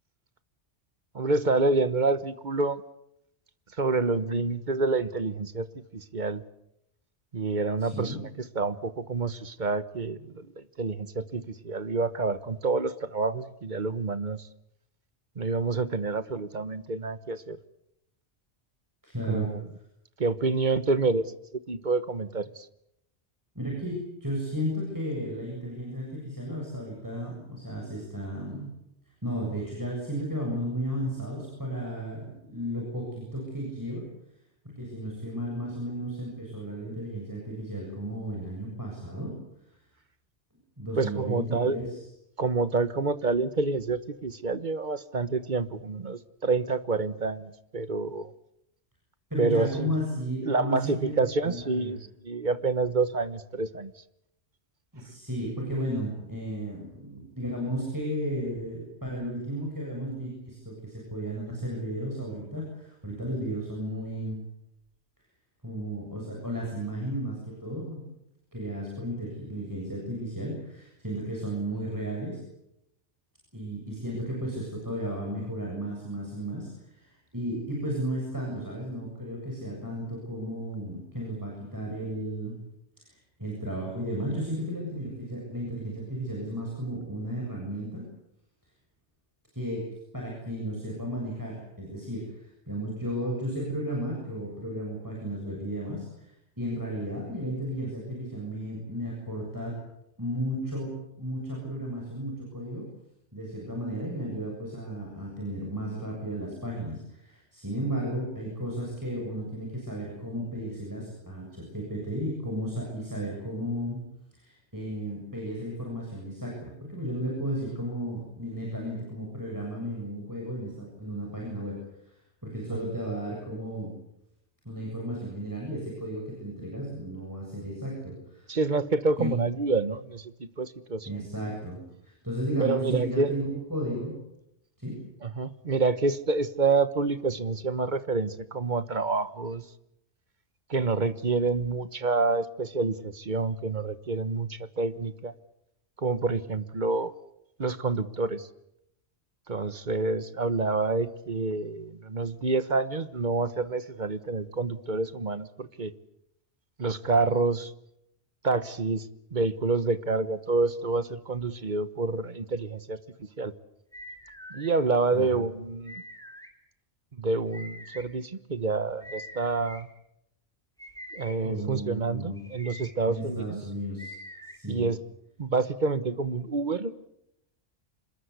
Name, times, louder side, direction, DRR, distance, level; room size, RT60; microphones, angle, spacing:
voice 1, 1.1-2.8 3.8-6.4 7.3-14.5 15.4-17.6 19.3-19.7 20.2-21.2 21.7-22.7 41.0-41.8 42.4-48.3 49.4-49.9 50.4-53.9 122.7-122.8 128.5-131.3 132.6-133.3 135.2-139.6 140.7-145.3 146.0-147.1 147.6-148.5 149.5-155.9 156.8-157.7 158.4-163.5 164.5-166.0 167.2-169.9 171.1-173.6 174.7-175.0 175.4-176.9, right 3 dB, 45° right, 14 dB, 1.3 m, -28 dB
voice 2, 7.8-8.2 19.0-19.5 23.6-28.7 29.2-34.1 34.6-39.4 40.8-42.0 49.3-52.0 54.9-64.4 65.6-68.1 68.5-72.4 73.5-82.6 83.0-88.1 89.5-89.9 90.1-99.8 100.2-102.9 103.3-114.0 114.3-121.8 122.4-123.9 124.6-128.5 129.2-129.4 131.1-134.2 134.8-135.0 165.1-165.4 171.4-172.4 173.1-174.1 174.5-174.9, equal, 15° right, -2 dB, 7.5 m, -34 dB
sound 1, 163.9-164.7 165.8-166.5 167.5-168.0 169.0-169.8 170.8-171.3 172.4-172.9 174.0-174.6, equal, 5° left, 4.0 m, -44 dB
26.5 x 21.0 x 8.3 m, 0.80 s
omnidirectional pair, 1.1 m